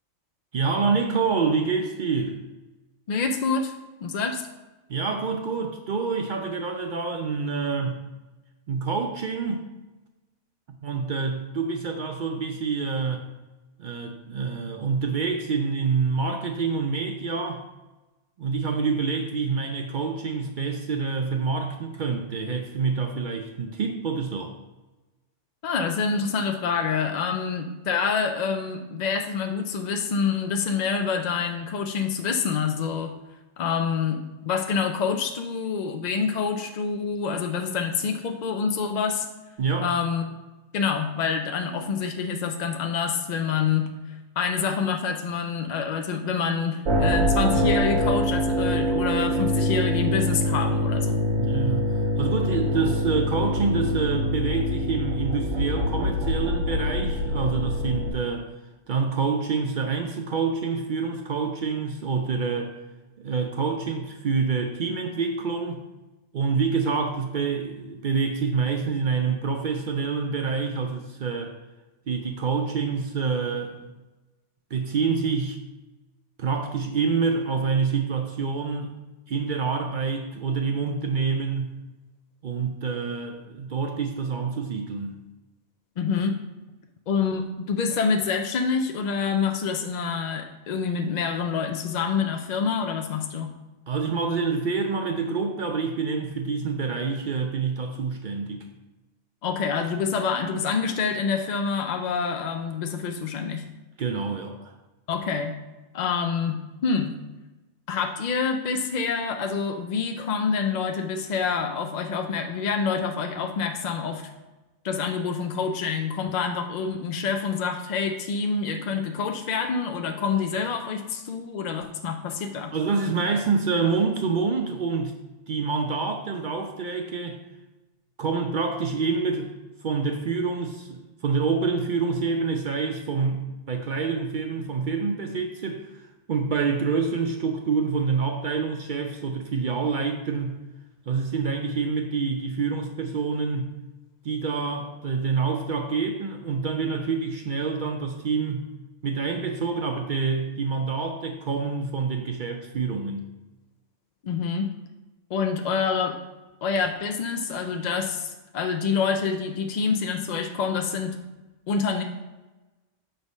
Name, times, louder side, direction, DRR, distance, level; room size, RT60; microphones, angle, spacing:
voice 1, 0.5-2.4 4.9-8.0 8.7-9.7 10.7-13.3 13.8-17.7 18.4-24.5 39.6-39.9 51.3-58.5 58.9-62.7 63.2-65.8 66.3-71.5 72.1-73.8 74.7-75.6 76.4-78.9 79.3-81.8 82.4-85.2 93.9-98.6 104.0-104.7 122.7-125.1 125.5-127.4 128.2-129.5 129.8-140.6 141.1-143.8 144.2-148.7 149.0-153.2, right 5 dB, 60° right, 4 dB, 0.5 m, -27 dB
voice 2, 3.1-3.7 4.0-4.5 25.6-33.2 33.6-34.2 34.5-39.3 39.8-40.4 40.7-43.9 44.4-51.2 86.0-86.4 87.1-93.5 99.4-103.6 105.1-105.6 105.9-107.2 107.9-114.3 114.8-122.7 154.2-154.7 155.3-156.2 156.6-161.2 161.7-162.0, left 5 dB, 65° left, 5 dB, 0.4 m, -27 dB
sound 1, 46.9-58.1, left 1 dB, 90° right, 1.1 m, -25 dB
6.0 x 3.3 x 5.3 m, 1.1 s
omnidirectional pair, 1.2 m